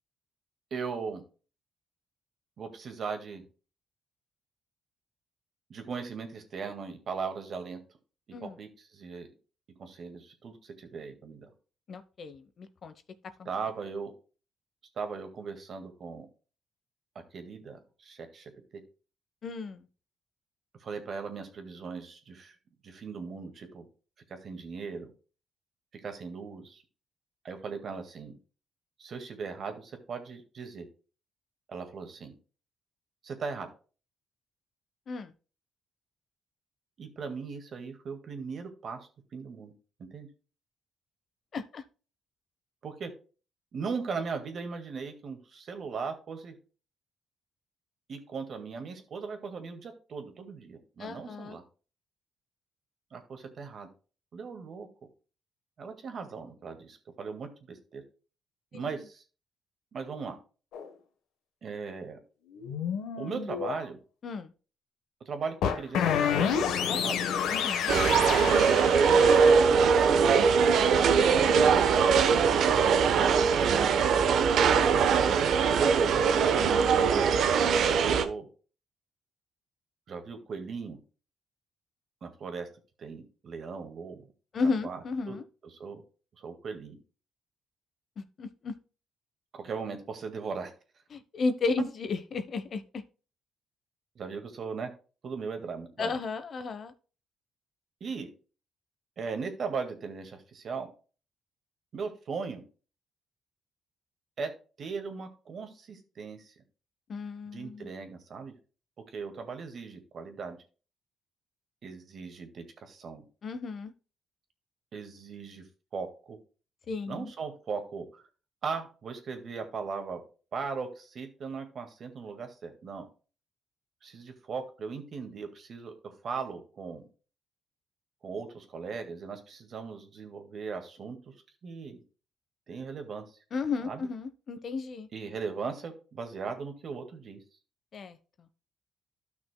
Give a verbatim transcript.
Eu vou precisar de de conhecimento externo e palavras de alento, e Hum. palpites e e conselhos de tudo que você tiver aí pra me dar. Ok, me conte, que que tá Estava acontecendo? eu estava eu conversando com a querida ChatGPT Hum. eu falei pra ela minhas previsões de f de fim do mundo, tipo, ficar sem dinheiro, ficar sem luz. Aí eu falei com ela assim: "Se eu estiver errado, você pode dizer". Ela falou assim: "Você tá errado". Hum. E pra mim isso aí foi o primeiro passo do fim do mundo, entende? Porque nunca na minha vida eu imaginei que um celular fosse ir contra mim. A minha esposa vai contra mim o dia todo, todo dia, mas não o Aham. celular. Ela falou: "Você tá errado". Falei: "Ô louco". Ela tinha razão no que ela disse, porque eu falei um monte de besteira. Sim. Mas mas vamos lá. Eh, o meu trabalho Hum. eu trabalho com inteligência Uhum. Já viu o coelhinho na floresta que tem leão, lobo, Uhum, jaguar, uhum. tudo? Eu sou eu sou o coelhinho. Qualquer momento posso ser devorado. Entendi. Já viu que eu sou, né, tudo meu é drama drama Aham, aham. E, eh, nesse trabalho de inteligência artificial, meu sonho é ter uma consistência de Hum. entrega, sabe? Porque o trabalho exige qualidade. Exige dedicação. Uhum. Exige foco. Não Sim. só o foco: "Ah, vou escrever a palavra paroxítona com acento no lugar certo". Não. Preciso de foco pra eu entender, eu preciso eu falo com com outros colegas e nós precisamos desenvolver assuntos que tenham relevância, Uhum, sabe? uhum. Entendi. E relevância baseado no que o outro diz. Certo.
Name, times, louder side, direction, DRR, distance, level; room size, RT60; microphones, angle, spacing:
voice 1, 0.7-1.2 2.6-3.4 5.7-7.8 8.4-9.3 9.8-11.5 13.5-14.1 15.0-16.3 17.3-18.8 20.8-22.6 22.8-23.8 24.3-25.1 26.0-26.8 27.4-28.4 29.0-30.9 31.7-32.4 33.2-33.7 37.0-39.0 39.3-39.7 40.0-40.3 42.8-43.1 43.7-46.5 48.1-51.6 53.1-53.9 54.3-54.9 55.8-58.0 58.7-59.2 59.9-60.4 61.6-62.2 63.2-64.0 65.3-66.5 67.0-67.2 69.0-69.9 70.7-72.2 72.9-73.9 74.9-76.1 77.8-78.5 80.1-81.0 82.2-82.7 83.0-84.3 84.8-85.0 85.3-85.4 85.7-86.0 86.4-87.0 89.5-90.7 94.2-94.9 95.2-96.2 98.0-98.3 99.2-100.9 101.9-102.6 104.4-104.5 104.8-106.5 107.5-108.5 109.1-110.6 111.8-113.2 114.9-115.6 115.9-116.4 117.1-118.2 118.6-120.2 120.5-123.1 124.0-127.1 128.2-131.2 131.6-132.0 132.7-133.2 133.8-134.0 135.1-137.4, right 5 dB, 55° right, 6 dB, 1.8 m, -38 dB
voice 2, 11.9-12.9 13.4-13.5 19.4-19.9 35.1-35.3 41.5-41.8 51.0-51.6 58.7-59.0 64.2-64.5 66.9-67.2 67.5-67.9 76.6-77.3 84.5-85.4 88.2-88.7 91.1-93.0 96.0-96.9 107.1-107.9 113.4-113.9 116.9-117.3 133.5-135.1 137.9-138.2, left 4 dB, 50° left, 11 dB, 0.9 m, -34 dB
sound 1, 60.7-60.9 62.5-63.8 65.6-69.6 73.2-73.3, left 7 dB, 85° left, 1.1 m, -29 dB
sound 2, 67.9-78.2, right 6 dB, 70° right, 0.9 m, -22 dB
13.0 x 5.9 x 2.2 m, 0.36 s
cardioid pair, 90°, 0 cm